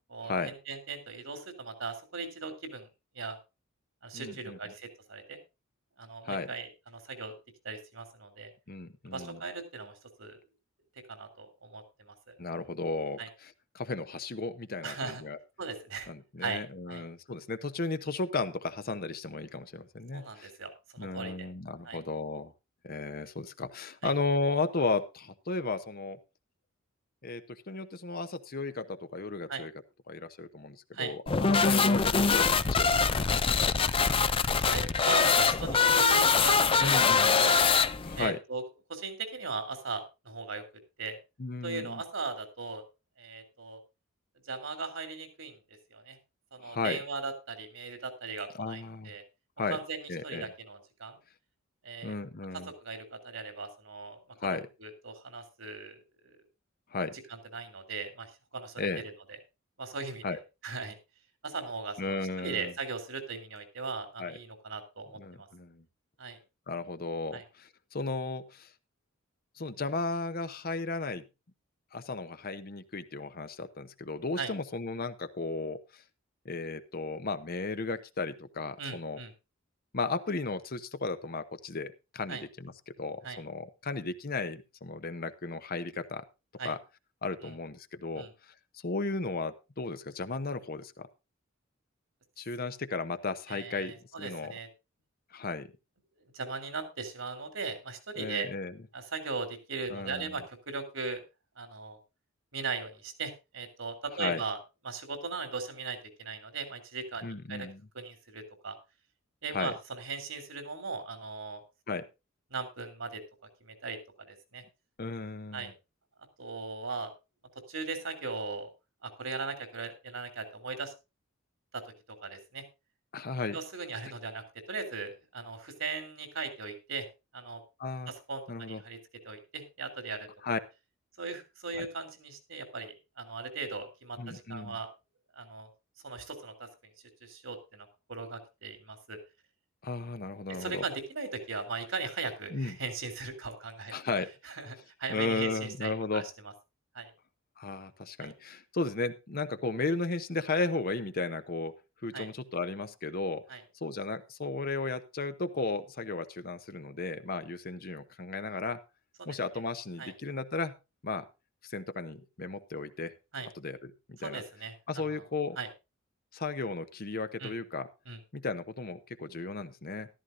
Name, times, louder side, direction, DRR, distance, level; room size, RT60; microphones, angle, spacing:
voice 1, 0.1-2.9 3.1-3.4 4.0-5.4 6.0-7.3 7.6-8.5 9.1-10.4 11.1-12.3 13.2-13.3 14.8-15.2 15.6-16.1 16.4-17.0 20.1-21.5 21.8-22.0 24.0-24.1 29.5-29.6 30.9-31.1 34.7-37.0 37.3-37.6 38.1-38.6 38.9-40.6 41.0-41.2 41.6-42.8 43.2-43.8 44.4-46.2 46.5-49.2 49.7-51.2 51.8-52.1 52.5-54.2 54.8-56.4 57.3-59.4 59.8-61.0 61.4-65.5 66.2-66.4 67.3-67.4 74.4-74.5 78.8-79.3 82.3-82.4 83.2-83.4 86.6-86.7 87.4-87.5 88.1-88.3 93.5-94.7 96.3-98.5 98.9-101.2 101.6-102.0 102.5-104.6 104.8-107.7 107.9-108.8 109.4-111.6 112.5-113.2 113.6-114.6 115.5-115.7 116.4-117.1 117.7-118.7 119.0-120.9 121.7-121.8 122.2-122.6 123.5-127.1 127.3-127.6 128.1-129.0 129.2-130.3 131.2-134.9 135.3-135.7 136.0-136.7 137.2-139.2 140.5-143.9 144.4-146.2 146.9-147.1 148.2-148.3 152.1-152.3 153.5-153.6 159.2-159.4 160.0-160.1 163.3-163.5 164.2-164.7 165.1-165.2 165.6-165.7 167.4-167.5 168.1-168.2, right 4 dB, 75° right, 8 dB, 3.2 m, -38 dB
voice 2, 4.1-4.6 6.2-6.5 8.7-9.4 12.4-15.4 16.1-20.5 21.0-22.5 22.8-26.2 27.2-29.7 30.1-33.6 36.8-37.4 38.0-38.4 41.4-42.0 46.6-47.0 48.6-49.1 49.6-49.8 50.1-50.4 52.0-52.7 54.4-54.7 56.9-57.2 58.8-59.0 60.2-60.4 62.0-62.7 64.2-64.4 65.2-65.8 66.7-68.7 69.6-71.2 71.9-76.0 76.4-79.2 79.9-86.2 86.6-86.8 87.2-88.5 88.8-91.1 92.4-94.5 95.3-95.7 98.2-98.8 99.9-100.3 104.2-104.4 107.2-107.8 109.5-109.7 111.9-112.1 115.0-115.7 123.1-123.6 127.8-128.1 128.5-128.8 130.4-130.6 131.8-131.9 134.2-134.8 139.8-140.8 142.5-142.8 143.9-144.3 145.1-146.2 147.6-151.7 152.0-153.4 153.8-158.8 159.3-160.7 161.0-161.3 161.6-163.1 163.5-164.4 164.9-165.6 166.3-167.9 168.3-170.1, left 3 dB, 45° left, 11 dB, 0.9 m, -35 dB
sound 1, 31.3-38.3, left 5 dB, 25° left, 0.5 m, -24 dB
14.0 x 13.0 x 2.6 m, 0.27 s
head